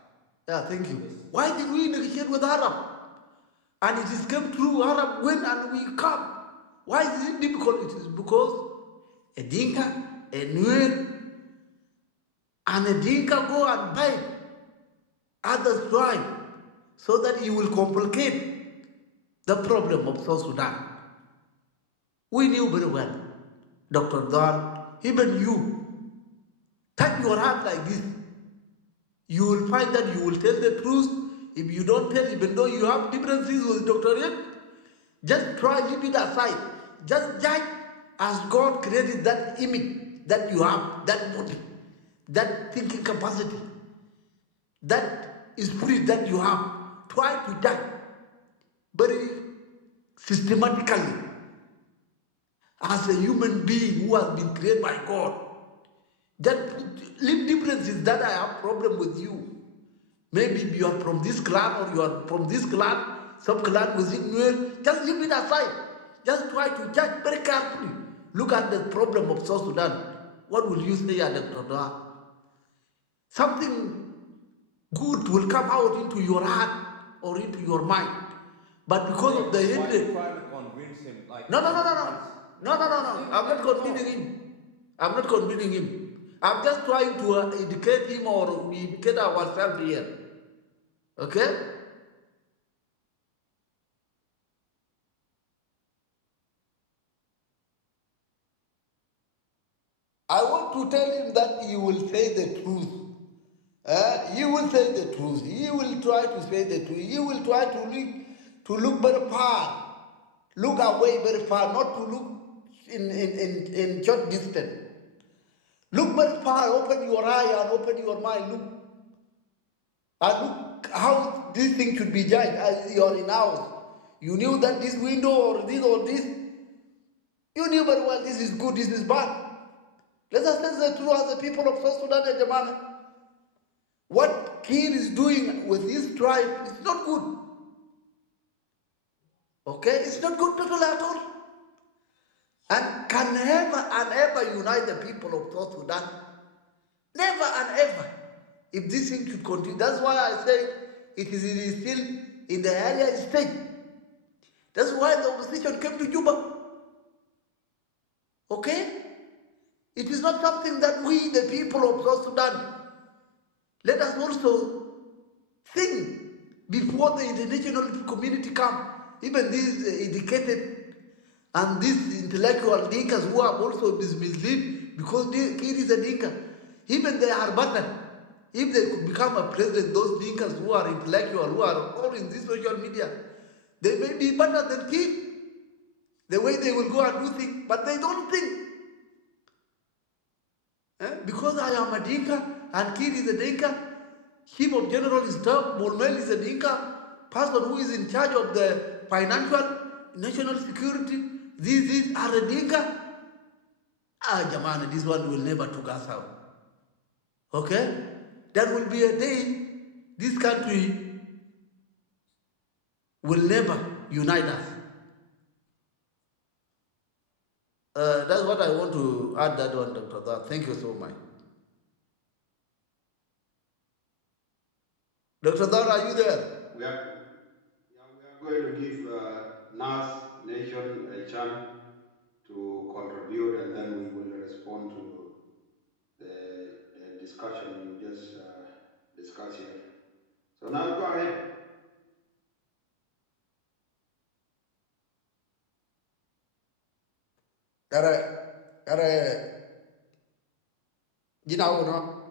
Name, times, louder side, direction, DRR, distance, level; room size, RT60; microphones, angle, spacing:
voice 1, 0.5-1.0 1.3-2.7 3.8-6.3 6.9-8.5 9.4-9.9 10.3-11.0 12.7-14.2 15.4-16.2 17.0-18.4 19.5-20.8 22.3-23.1 23.9-24.7 25.0-25.7 27.0-28.1 29.3-31.1 31.6-34.4 35.2-36.6 37.0-37.6 38.2-39.9 40.3-41.6 42.3-43.6 44.8-45.1 45.6-46.6 47.1-47.8 48.9-49.4 50.2-51.2 52.8-55.3 56.4-59.4 60.3-63.1 63.4-64.6 64.8-65.7 66.2-68.0 68.3-70.0 70.5-71.9 73.3-73.9 74.9-76.7 77.2-78.1 78.9-80.0 81.5-82.2 82.6-84.2 85.0-85.9 86.4-90.0 91.2-91.6 100.3-102.9 103.9-108.1 108.7-109.8 110.6-112.3 112.9-114.7 115.9-118.6 120.2-120.5 120.8-123.6 124.2-126.3 127.6-129.3 130.3-132.7 134.1-134.3 134.6-137.3 139.7-141.2 142.7-146.1 147.2-148.1 148.7-150.7 151.2-152.1 152.5-153.5 154.8-156.4 158.5-158.9 160.0-162.6 163.8-164.7 165.7-166.1 166.7-168.8 169.2-170.6 171.5-174.7 175.0-176.3 176.9-177.9 178.5-183.1 183.8-185.1 186.3-188.5 191.0-192.4 192.7-193.8 194.5-196.8 197.3-198.8 199.1-199.7 200.1-201.2 201.6-202.9 204.2-206.2 207.5-207.9 208.5-209.5 210.2-210.9 213.2-213.8 214.1-214.6 218.0-221.1 225.4-226.4 247.9-248.3 248.9-249.4 251.5-252.0, left 8 dB, 80° left, 7 dB, 2.0 m, -24 dB
voice 2, 79.3-82.2 82.6-84.0 85.1-85.4, right 5 dB, 80° right, 1 dB, 1.6 m, -37 dB
voice 3, 226.7-227.2 227.9-231.5 232.5-235.3 236.2-238.7 239.2-239.8 240.6-241.3, left 1 dB, 30° right, -7 dB, 1.9 m, -35 dB
10.0 x 5.1 x 2.7 m, 1.2 s
omnidirectional pair, 3.7 m